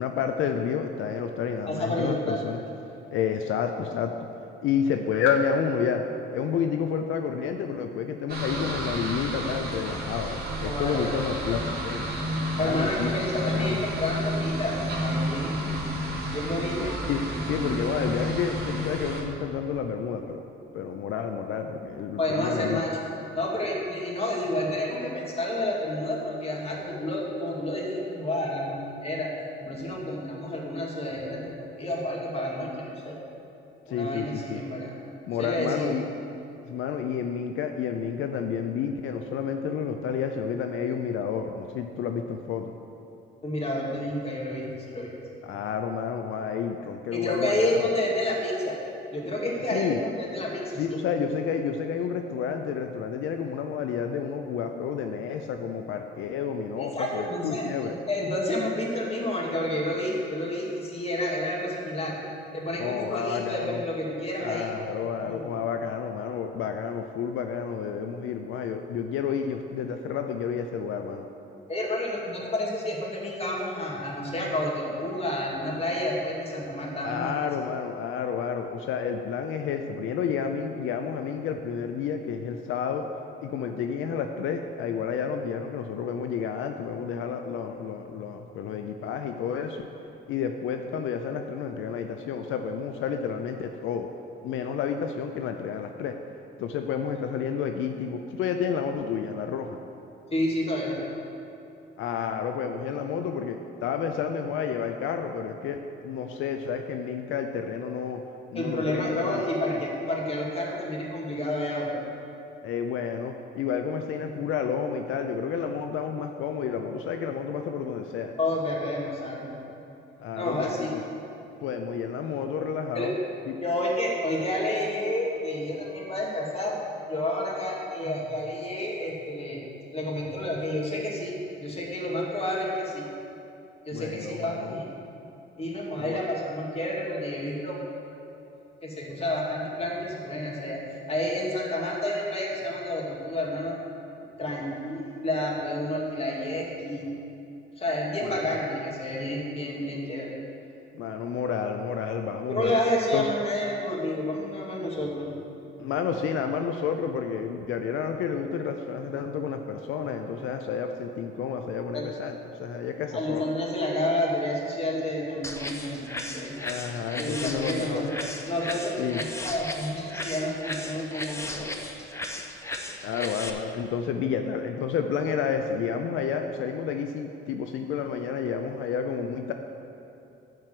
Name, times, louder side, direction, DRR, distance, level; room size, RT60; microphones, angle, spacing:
voice 1, 0.0-2.6 3.1-4.1 4.6-6.0 6.3-12.1 12.5-13.1 13.4-13.8 16.8-17.2 17.5-20.4 20.7-22.9 33.9-34.6 35.3-36.0 36.7-42.7 45.4-47.9 49.7-50.0 50.8-58.0 62.8-63.8 64.4-71.2 77.0-83.0 83.4-89.9 90.3-94.1 94.4-96.1 96.6-99.8 102.0-108.2 108.5-109.8 112.6-118.3 120.2-121.0 121.6-123.1 123.5-123.6 133.9-134.7 136.0-136.2 148.2-148.5 150.9-152.8 153.1-153.3 155.8-163.5 166.6-168.1 169.0-169.2 173.0-179.5, left 7 dB, 85° left, 6 dB, 0.6 m, -30 dB
voice 2, 1.7-2.4 10.6-11.1 12.6-14.8 15.0-15.9 16.3-16.9 22.2-22.9 23.3-29.3 29.6-33.2 33.9-34.9 35.4-36.0 43.4-45.1 47.1-48.8 49.1-51.0 56.8-57.6 58.1-62.1 62.5-64.7 65.2-65.5 71.7-77.3 100.3-101.2 108.5-112.0 118.4-119.6 120.4-120.9 122.9-123.1 123.6-129.6 129.9-133.0 133.9-134.9 135.6-137.9 138.8-140.8 141.1-143.8 144.2-147.1 147.8-150.3 152.5-155.3 161.9-162.1 163.1-166.5 167.2-168.1 168.5-171.7, left 1 dB, 30° left, -2 dB, 2.4 m, -30 dB
sound 1, 8.3-19.2, equal, 50° right, 2.7 m, -31 dB
sound 2, 165.4-173.5, left 1 dB, 15° left, 0.9 m, -36 dB
12.0 x 4.6 x 7.7 m, 2.8 s
cardioid pair, 90°, 20 cm